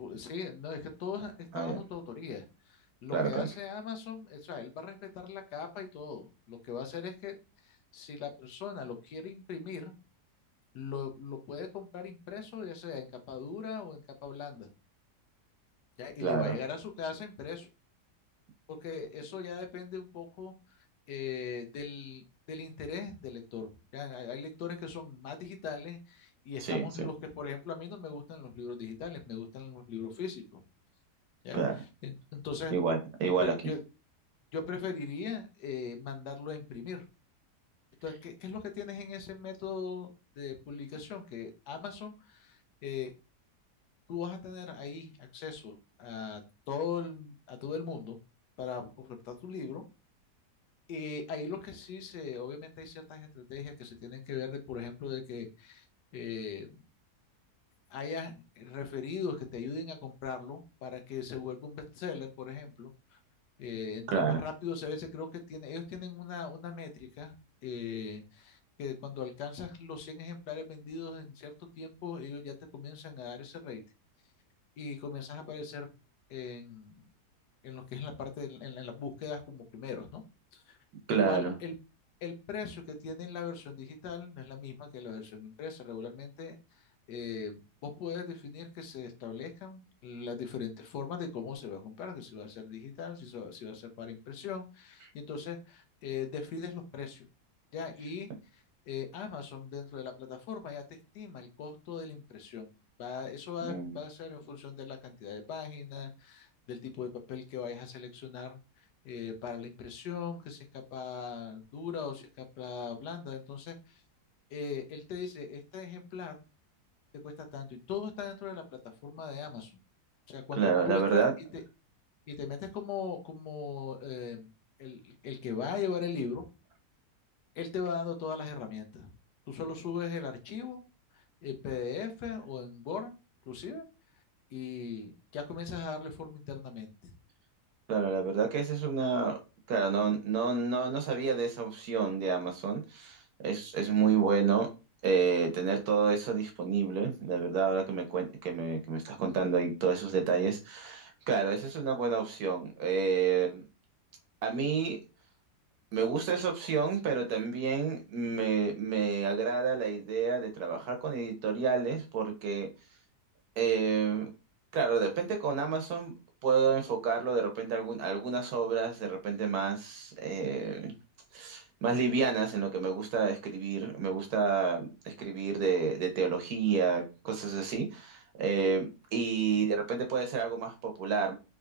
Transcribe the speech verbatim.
Sí, no, es que todo está bajo Ah, tu autoría. Lo claro, que claro. hace Amazon, o sea, él va a respetar la capa y todo. Lo que va a hacer es que si la persona lo quiere imprimir, lo, lo puede comprar impreso, ya sea en capa dura o en capa blanda. ¿Ya? Y le va a llegar Claro. a su casa impreso. Porque eso ya depende un poco eh, del, del interés del lector. Ya, hay, hay lectores que son más digitales y Sí, estamos los sí. que, por ejemplo, a mí no me gustan los libros digitales, me gustan los libros físicos. ¿Ya? Claro. En- Entonces, Igual, yo, igual pre- yo, aquí. yo preferiría eh, mandarlo a imprimir. Entonces, ¿qué, qué es lo que tienes en ese método de publicación? Que Amazon, eh, tú vas a tener ahí acceso a todo el, a todo el mundo para ofertar tu libro. Eh, ahí lo que sí se, obviamente hay ciertas estrategias que se tienen que ver de, por ejemplo, de que eh, haya referidos que te ayuden a comprarlo para que se vuelva un bestseller, por ejemplo. Eh, entre más Claro. rápido se ve, se creo que tiene, ellos tienen una, una métrica eh, que cuando alcanzas los cien ejemplares vendidos en cierto tiempo, ellos ya te comienzan a dar ese rate y comienzas a aparecer en, en lo que es la parte, de- en, en las búsquedas como primeros, ¿no? Igual Claro. el, el precio que tiene la versión digital no es la misma que la versión impresa. Regularmente eh, vos puedes definir que se establezcan las diferentes formas de cómo se va a comprar, que si va a ser digital, si, se va, si va a ser para impresión. Y entonces eh, defines los precios. ¿Ya? Y eh, Amazon dentro de la plataforma ya te estima el costo de la impresión. Va, eso va, va a Mm, ser en función de la cantidad de páginas, del tipo de papel que vayas a seleccionar eh, para la impresión, que si es capa dura o si es capa blanda. Entonces, eh, él te dice, este ejemplar te cuesta tanto y todo está dentro de la plataforma de Amazon. O sea, cuando claro, tú la entras y verdad, te, y te metes como, como eh, el, el que va a llevar el libro, él te va dando todas las herramientas. Tú solo subes el archivo, en P D F o en Word, inclusive, y ya comienzas a darle forma internamente. claro, la verdad que esa es una, claro, no, no, no, no sabía de esa opción de Amazon. Es, es muy bueno eh, tener todo eso disponible. La verdad, ahora que me, cuen- que me, que me estás contando ahí todos esos detalles, claro, esa es una buena opción. Eh, a mí me gusta esa opción, pero también me, me agrada la idea de trabajar con editoriales porque Eh, claro, de repente con Amazon puedo enfocarlo de repente a algún- a algunas obras de repente más, eh, más livianas en lo que me gusta escribir. Me gusta escribir de, de teología, cosas así. Eh, y de repente puede ser algo más popular.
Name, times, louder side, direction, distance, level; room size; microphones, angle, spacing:
voice 1, 0.0-7.4 7.6-9.9 10.7-14.7 16.0-17.7 18.7-20.5 21.1-30.6 31.4-31.6 32.0-32.7 33.4-33.8 34.5-37.0 38.0-43.1 44.1-46.4 46.7-48.2 48.6-49.8 50.9-55.8 56.1-56.8 57.9-62.9 63.6-67.3 67.6-73.8 74.8-75.9 76.3-77.1 77.6-80.2 80.5-80.8 81.1-81.7 82.2-97.3 97.7-98.3 98.9-102.7 103.0-108.6 109.0-110.7 110.9-114.0 114.5-116.4 117.2-119.8 120.3-121.6 122.3-124.5 124.8-126.5 127.6-129.1 129.5-130.8 131.1-133.1 133.5-133.8 134.5-137.1, left 6 dB, 80° left, 1.3 m, -40 dB
voice 2, 3.1-3.5 16.2-16.6 26.6-27.1 31.5-31.8 32.7-33.5 64.1-64.4 81.1-81.5 103.6-104.0 120.6-121.3 137.9-139.4 139.7-144.7 145.0-153.6 154.4-155.0 155.9-162.7 163.6-164.3 164.7-166.1 166.4-170.9 171.3-181.3, right 5 dB, 70° right, 1.2 m, -29 dB
3.6 x 3.1 x 2.4 m
omnidirectional pair, 1.8 m